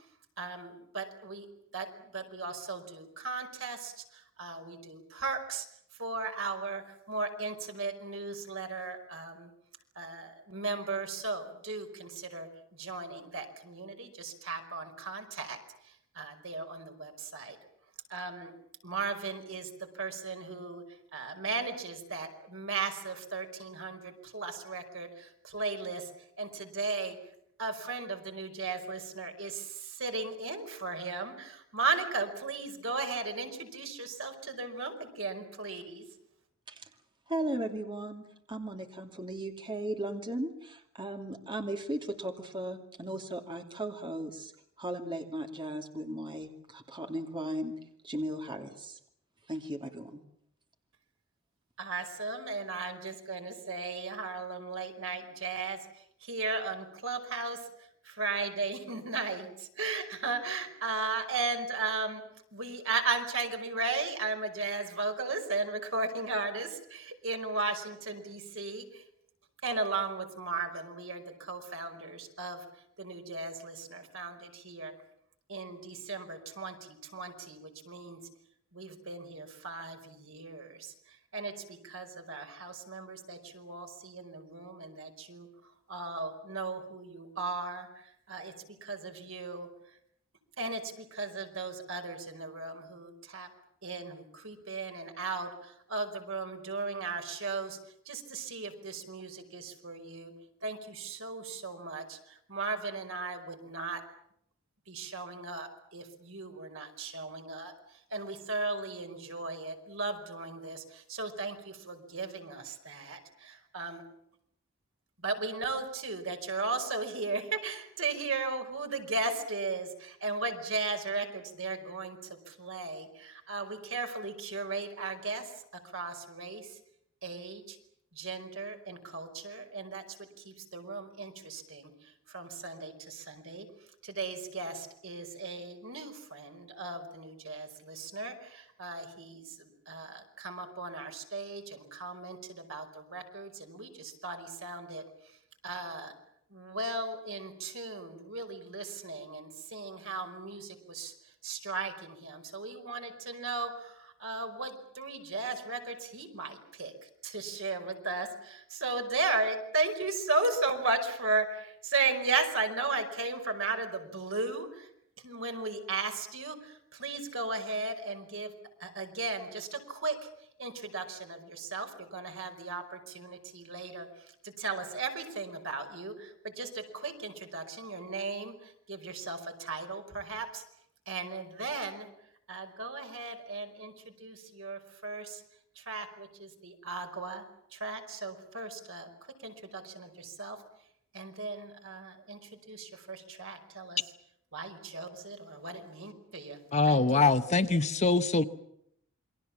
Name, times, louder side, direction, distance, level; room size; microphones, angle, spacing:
voice 1, 0.4-1.5 1.7-1.9 2.1-3.9 4.4-5.7 6.0-6.8 7.1-9.5 10.0-12.5 12.8-15.6 16.2-17.6 18.1-18.5 18.8-19.7 19.9-20.8 21.1-26.1 26.4-27.2 27.6-36.0 51.8-55.8 56.2-57.6 58.1-62.2 62.5-69.0 69.6-72.6 73.0-74.9 75.5-76.8 77.1-78.2 78.7-80.9 81.3-85.5 85.9-87.9 88.3-88.5 88.8-89.7 90.6-90.8 91.1-93.5 93.8-97.8 98.1-100.3 100.6-102.2 102.5-104.0 104.9-107.7 108.1-114.0 115.2-122.2 122.5-125.5 125.9-126.7 127.2-127.8 128.2-130.0 130.5-131.9 132.3-133.7 134.0-145.0 145.6-146.1 146.5-151.1 151.4-156.9 157.2-164.9 165.2-168.5 168.8-170.2 170.6-174.1 174.4-180.6 181.1-182.1 182.5-183.9 184.2-185.4 185.8-187.4 187.7-189.1 189.4-190.6 191.1-192.4 192.7-194.0 194.5-196.6 196.9-197.2 197.5-198.1, right 3 dB, 70° right, 5.2 m, -36 dB
voice 2, 37.3-44.5 44.8-47.7 48.0-49.0 49.5-50.2, right 1 dB, 25° right, 2.6 m, -37 dB
voice 3, 196.7-198.4, left 3 dB, 35° left, 1.0 m, -24 dB
28.5 x 23.0 x 7.3 m
head